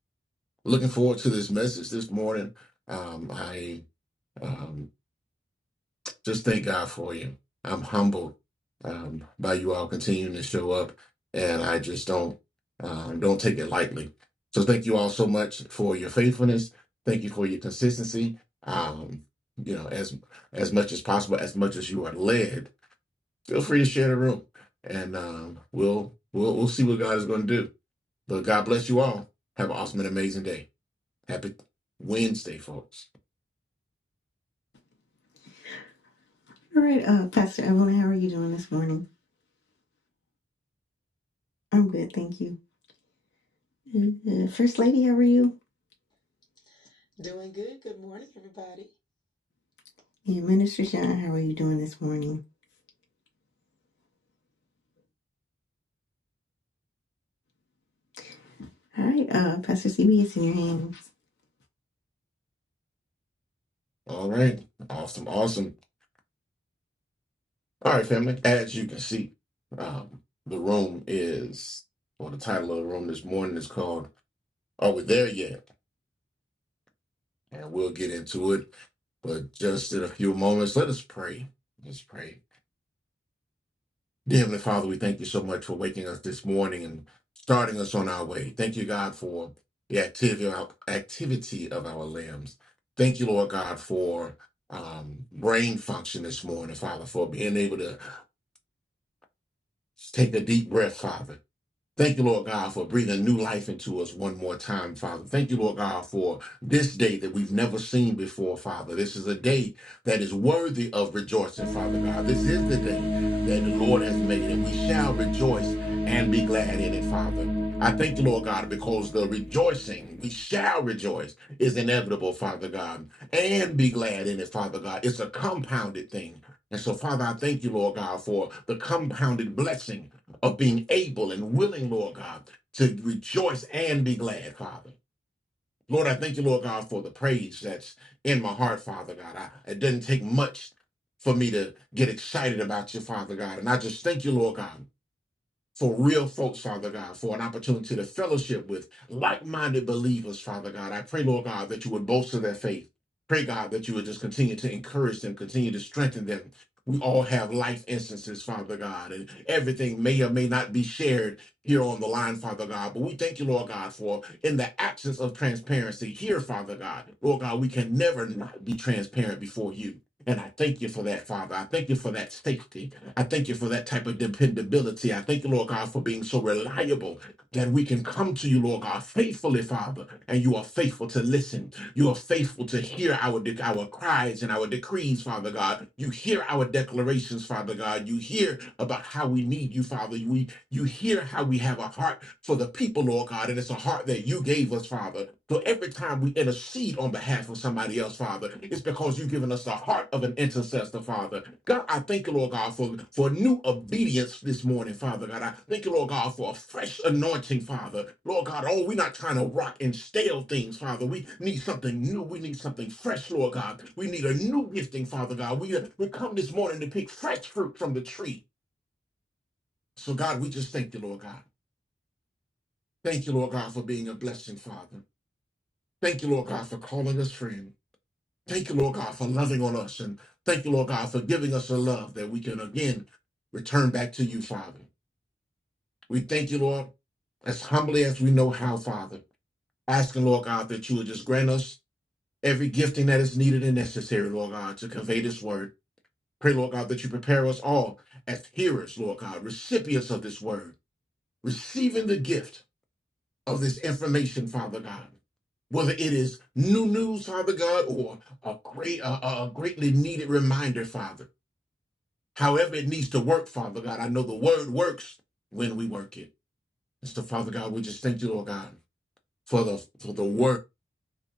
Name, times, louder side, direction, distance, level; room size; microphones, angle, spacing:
voice 1, 0.6-2.5 2.9-3.8 4.4-4.9 6.2-7.3 7.6-8.3 8.8-10.9 11.3-12.3 12.8-14.1 14.5-16.7 17.1-18.3 18.7-19.2 19.6-22.6 23.5-27.7 28.3-29.2 29.6-30.6 31.3-31.5 32.0-33.0 64.1-64.6 64.9-65.7 67.8-69.3 69.8-70.1 70.5-71.8 72.2-74.1 74.8-75.6 77.5-78.8 79.2-81.5 81.8-82.3 84.3-87.0 87.5-89.5 89.9-92.5 93.0-94.3 94.7-98.2 100.0-101.4 102.0-117.5 117.8-123.1 123.3-126.4 126.7-130.1 130.4-132.4 132.7-134.8 135.9-140.7 141.2-144.8 145.8-152.8 153.3-156.5 156.9-170.0 170.3-218.4 220.0-221.4 223.0-225.0 226.0-227.7 228.5-230.1 230.5-233.0 233.5-234.7 236.1-236.9 237.4-239.2 239.9-241.8 242.4-245.7 246.4-247.9 248.3-250.7 251.4-252.5 253.5-255.1 255.7-258.2 258.4-261.2 262.4-265.1 265.5-266.3 267.0-268.7 269.5-270.6, left 1 dB, 5° left, 0.4 m, -27 dB
voice 2, 35.4-35.9 36.7-39.1 41.7-42.6 43.9-45.6 50.2-52.4 58.1-61.0, left 3 dB, 65° left, 0.5 m, -24 dB
voice 3, 46.7-48.9, left 2 dB, 25° left, 0.8 m, -41 dB
sound 1, 111.6-120.3, left 1 dB, 30° right, 0.8 m, -28 dB
2.4 x 2.4 x 2.6 m
head